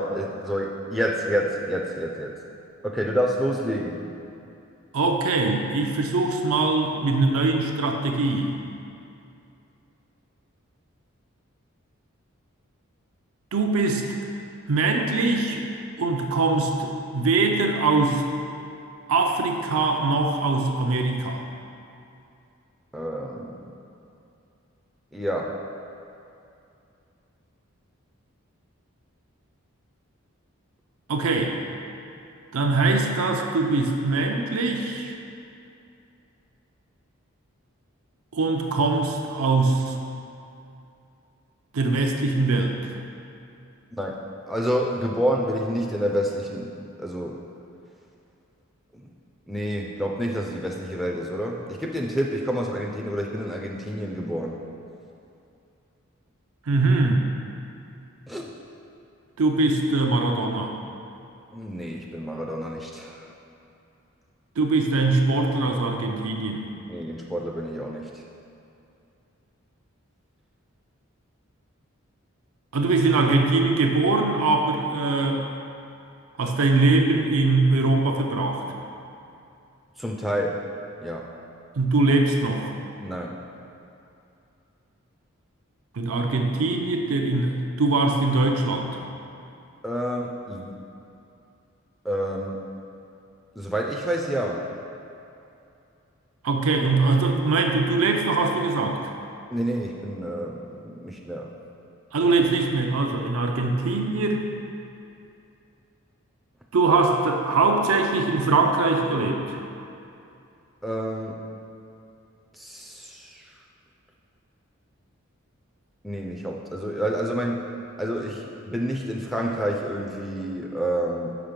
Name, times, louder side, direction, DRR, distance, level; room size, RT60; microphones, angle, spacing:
voice 1, 0.0-2.3 2.8-4.0 22.9-23.6 25.1-25.6 43.9-46.7 47.0-47.4 48.9-49.0 49.5-54.6 58.3-58.5 61.5-63.3 66.9-68.2 80.0-80.6 81.0-81.3 83.0-83.3 89.8-90.8 92.0-92.6 93.6-94.7 99.5-101.5 110.8-111.4 112.5-113.5 116.0-117.6 118.0-121.4, equal, ahead, -2 dB, 0.4 m, -28 dB
voice 2, 4.9-8.5 13.5-14.2 14.7-15.6 16.0-18.3 19.1-21.4 31.1-31.6 32.5-35.1 38.3-39.9 41.7-42.8 56.7-57.2 59.4-60.8 64.6-66.6 72.7-75.5 76.4-78.6 81.8-82.7 85.9-89.0 96.4-99.0 102.1-104.4 106.7-109.6, right 3 dB, 80° right, 3 dB, 0.5 m, -22 dB
5.9 x 5.6 x 5.1 m, 2.6 s
head